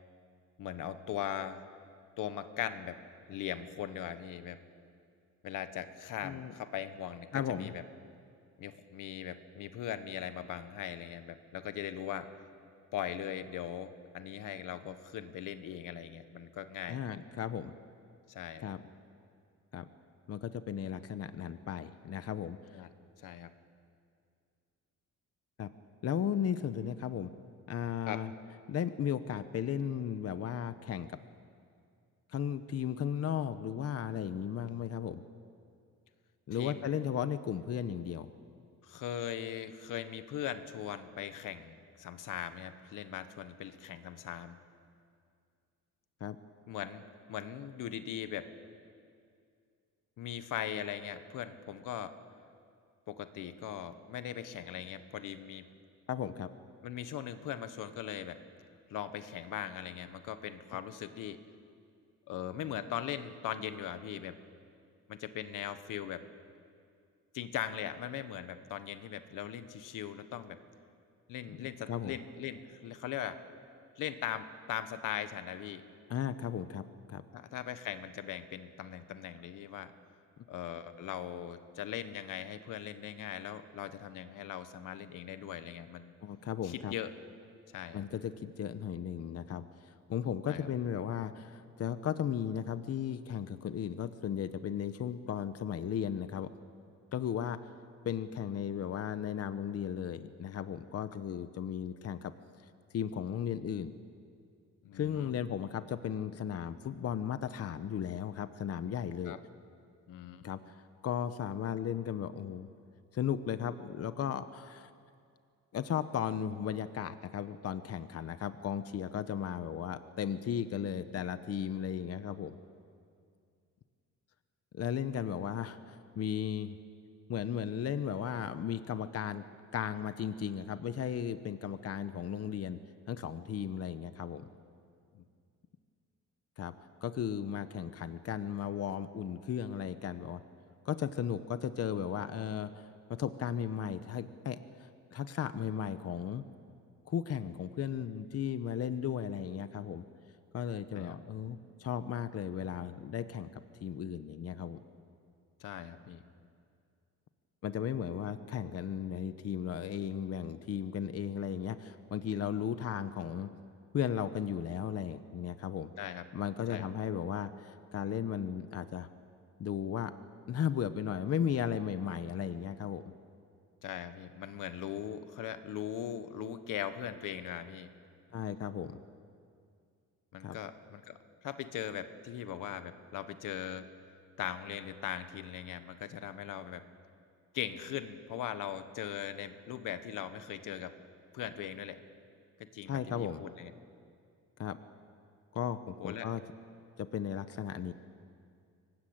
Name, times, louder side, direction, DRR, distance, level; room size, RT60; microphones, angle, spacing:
voice 1, 0.6-1.6 2.2-3.0 3.3-4.6 5.4-7.8 8.6-12.3 12.9-17.0 18.3-18.7 22.7-22.9 23.2-23.5 28.1-28.2 36.6-36.9 38.8-44.6 46.7-47.0 47.3-48.5 50.2-52.1 53.1-55.7 56.8-58.4 58.9-61.4 62.3-64.4 65.1-66.2 67.3-70.6 71.3-73.4 74.0-75.9 77.3-79.9 80.5-86.1 86.6-87.1 87.7-88.1 90.5-90.7 104.8-105.3 109.2-109.4 110.1-110.4 135.1-135.2 150.9-151.2 155.6-156.2 166.0-166.2 166.7-166.9 173.8-177.9 180.3-183.9 184.4-186.8 187.5-190.9 191.3-192.0 192.6-193.7 196.0-196.3, left 10 dB, 90° left, 11 dB, 1.3 m, -40 dB
voice 2, 7.3-7.7 16.9-17.7 18.6-18.8 19.7-19.9 20.3-22.8 25.6-25.7 26.0-27.3 27.7-28.3 28.7-31.2 32.3-35.2 36.5-38.3 46.2-46.4 56.1-56.5 71.6-72.1 76.1-76.8 77.1-77.2 86.2-86.9 87.9-96.5 97.1-97.7 98.0-102.3 102.9-103.9 104.9-109.4 110.4-110.7 111.0-112.7 113.1-114.9 115.7-122.6 124.7-126.8 127.3-129.5 129.7-132.8 133.1-134.5 136.6-136.7 137.0-140.4 140.8-142.9 143.2-146.4 147.1-150.0 150.5-153.5 153.8-154.8 157.6-163.5 163.9-165.9 166.3-169.1 169.6-170.1 170.5-173.0 178.3-179.0 180.4-180.6 192.9-193.4 194.6-194.8 195.5-196.4 197.0-197.9, left 9 dB, 50° left, 12 dB, 0.9 m, -35 dB
24.0 x 19.0 x 8.8 m, 2.3 s
cardioid pair, 125°, 31 cm